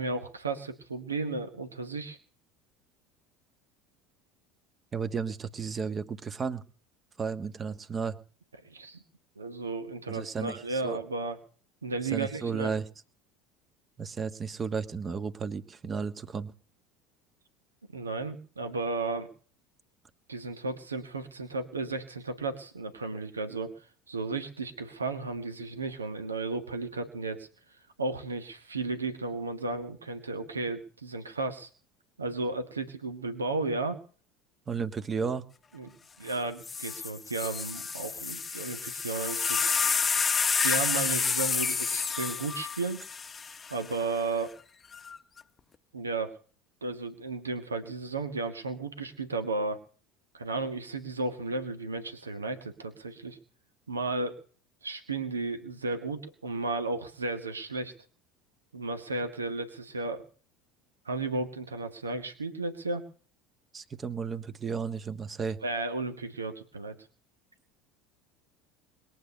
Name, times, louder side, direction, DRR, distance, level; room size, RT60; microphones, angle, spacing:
voice 1, 0.0-2.2 8.7-9.0 9.4-11.4 11.8-12.7 17.9-19.3 20.3-27.5 28.0-31.7 32.2-34.0 35.7-35.9 36.2-39.8 40.6-43.0 43.7-44.6 45.9-46.4 46.8-49.8 50.3-53.4 53.9-54.4 54.8-57.9 58.7-60.2 61.0-63.0 65.6-66.9, right 3 dB, 85° right, 7 dB, 1.5 m, -34 dB
voice 2, 4.9-6.6 7.2-8.2 10.1-11.0 12.1-12.9 14.0-16.5 34.7-35.5 63.7-65.6, right 5 dB, 25° right, 12 dB, 1.4 m, -33 dB
sound 1, 36.3-36.4 36.6-44.0 44.9-45.4, left 5 dB, 25° left, 0.7 m, -30 dB
21.5 x 9.0 x 6.7 m, 0.41 s
figure-of-eight pair, 70°, 0 cm